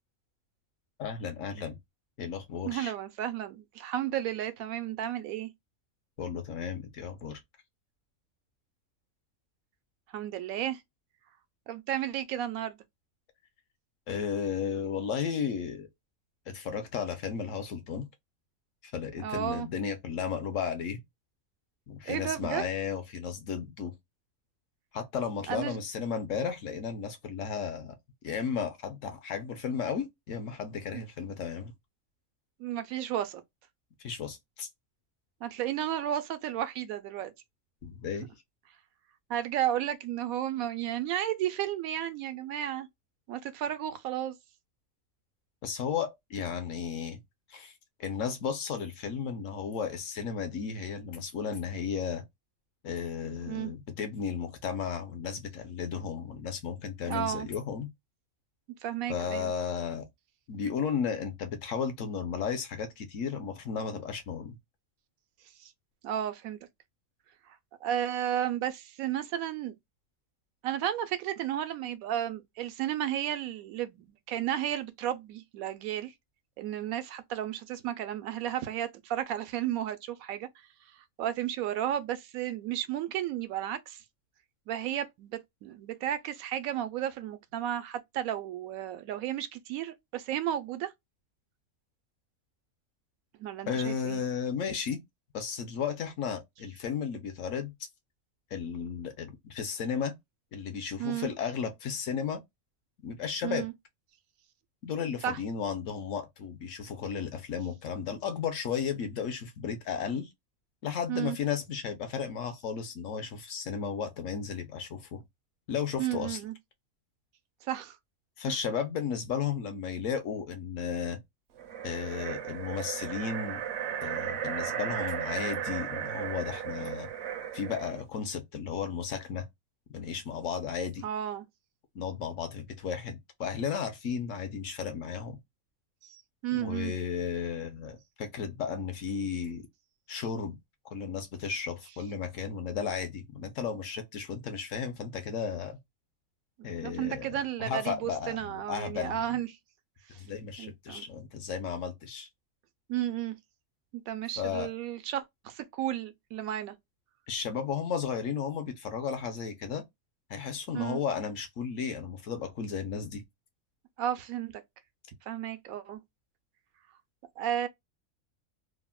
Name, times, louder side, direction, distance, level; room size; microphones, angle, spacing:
voice 1, 1.0-1.8 2.2-2.9 6.2-7.4 14.1-15.9 16.5-18.1 18.8-21.0 21.9-23.9 24.9-28.0 28.2-31.7 34.0-34.7 37.8-38.3 45.6-47.2 47.5-47.7 48.0-52.2 52.8-57.9 59.1-60.0 60.5-64.6 93.6-95.0 95.3-97.7 98.5-100.1 100.5-102.4 103.0-103.7 104.8-110.3 110.8-115.2 115.7-116.4 118.4-121.2 121.8-123.6 124.0-127.1 127.5-129.5 129.9-131.1 131.9-135.4 136.5-139.6 140.1-140.6 140.9-145.8 146.6-147.3 147.6-149.2 150.2-152.3 154.4-154.7 157.3-159.8 160.3-163.2, left 7 dB, 70° left, 1.0 m, -34 dB
voice 2, 2.6-5.5 10.1-10.8 11.7-12.8 19.2-19.7 22.1-22.7 25.5-25.8 30.9-31.0 32.6-33.4 35.4-37.3 39.3-42.9 43.3-44.4 53.5-53.7 57.1-57.5 58.8-59.5 65.6-65.7 66.0-66.6 67.8-69.7 70.6-76.1 76.6-80.5 81.2-84.0 84.7-90.9 93.4-94.2 101.0-101.3 103.4-103.7 105.2-105.4 111.1-111.4 116.0-116.5 117.6-118.0 131.0-131.4 136.0-136.9 146.8-149.5 150.1-150.2 150.6-151.0 152.9-153.3 153.9-156.7 160.7-161.0 164.0-164.5 165.3-166.0 167.4-167.7, right 11 dB, 80° right, 1.0 m, -33 dB
sound 1, 121.6-128.0, right 10 dB, 60° right, 0.7 m, -35 dB
3.5 x 2.0 x 2.2 m
omnidirectional pair, 1.5 m